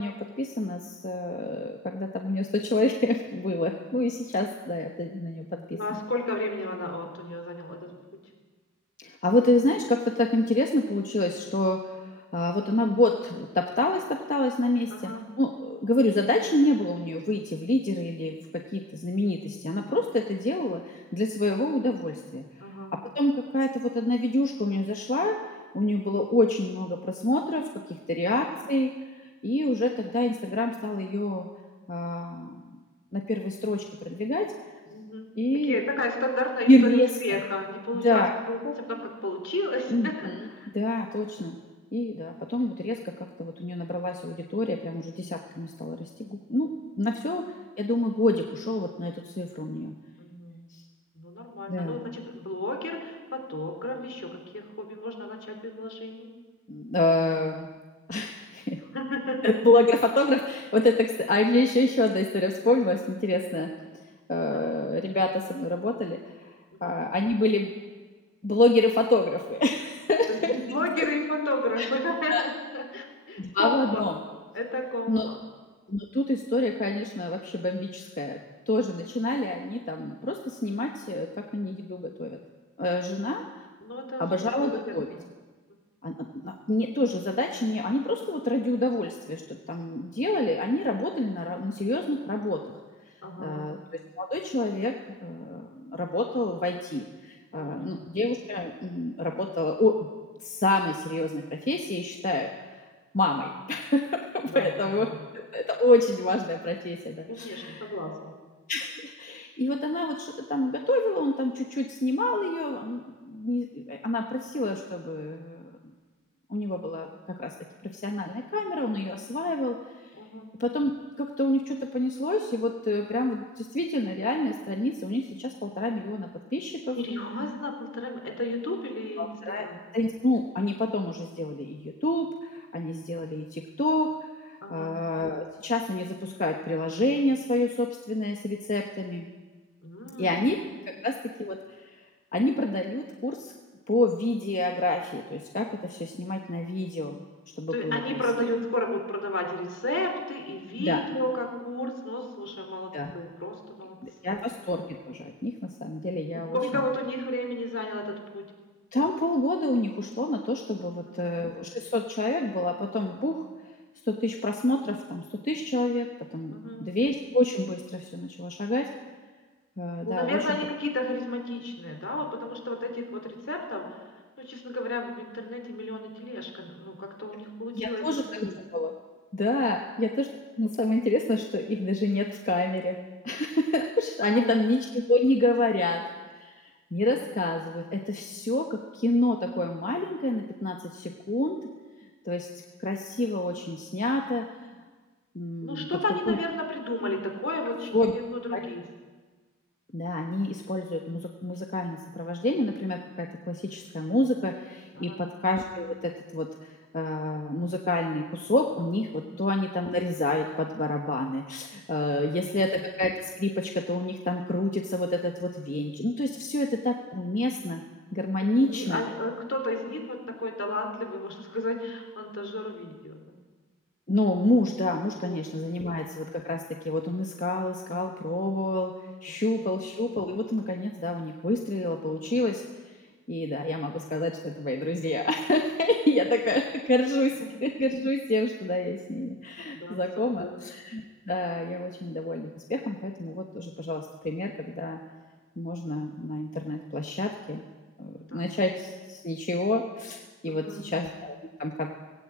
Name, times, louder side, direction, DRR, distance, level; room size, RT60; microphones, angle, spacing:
voice 1, 0.0-6.0 9.0-15.1 15.4-22.4 23.1-25.4 25.7-28.9 29.2-31.5 31.9-32.7 33.1-34.5 35.4-35.8 36.7-37.1 38.0-38.3 39.9-40.5 40.7-41.6 41.9-43.1 43.4-49.9 50.7-50.8 51.7-52.0 56.7-57.7 58.1-58.8 59.4-63.7 64.3-66.5 66.8-67.7 68.4-70.5 71.0-71.1 71.8-71.9 72.3-72.4 73.4-74.2 75.1-75.3 75.9-78.4 78.7-82.4 82.8-83.4 84.2-85.1 86.0-92.6 93.4-93.8 94.2-94.9 95.2-100.1 100.4-102.5 103.1-107.9 108.7-115.6 116.5-117.1 117.4-117.5 117.9-119.8 120.6-120.9 121.2-127.0 129.2-129.7 129.9-134.1 134.4-139.3 140.2-140.6 141.0-141.6 142.3-143.5 143.9-147.2 147.6-148.0 150.8-151.0 152.9-153.1 154.0-156.6 158.9-163.4 164.1-168.9 169.8-170.4 177.7-178.9 179.3-180.3 180.6-183.0 183.2-186.1 186.3-186.5 186.9-191.6 192.2-192.5 192.8-194.7 195.3-195.9 196.3-196.4 197.9-198.1 198.5-198.6 199.9-217.8 218.1-219.0 224.1-228.9 229.2-232.6 233.3-237.3 237.6-245.0 245.6-247.6 248.0-251.9, left 2 dB, 40° left, 3 dB, 1.1 m, -27 dB
voice 2, 5.7-7.9 14.9-15.2 22.6-22.9 28.1-28.4 34.9-35.3 35.6-40.7 47.4-47.5 50.2-50.7 51.1-56.3 58.8-59.5 64.5-64.7 66.8-67.0 70.3-74.1 74.5-75.4 83.8-84.3 84.6-85.2 93.2-93.7 97.6-98.1 104.5-104.8 107.3-108.3 120.1-120.5 127.0-129.3 129.6-129.8 134.6-134.9 139.8-140.4 147.7-154.0 154.2-154.4 156.3-158.4 160.8-161.3 166.5-166.9 170.1-174.0 174.4-178.1 178.4-178.6 184.2-184.5 195.6-198.9 204.9-205.2 209.2-209.3 212.1-212.6 218.5-223.2 225.2-225.4 225.7-225.8 229.6-229.7 237.4-237.5 239.8-240.6 248.3-248.6 250.5-250.9, left 2 dB, 65° left, 4 dB, 3.7 m, -32 dB
18.5 x 16.5 x 8.5 m, 1.3 s
head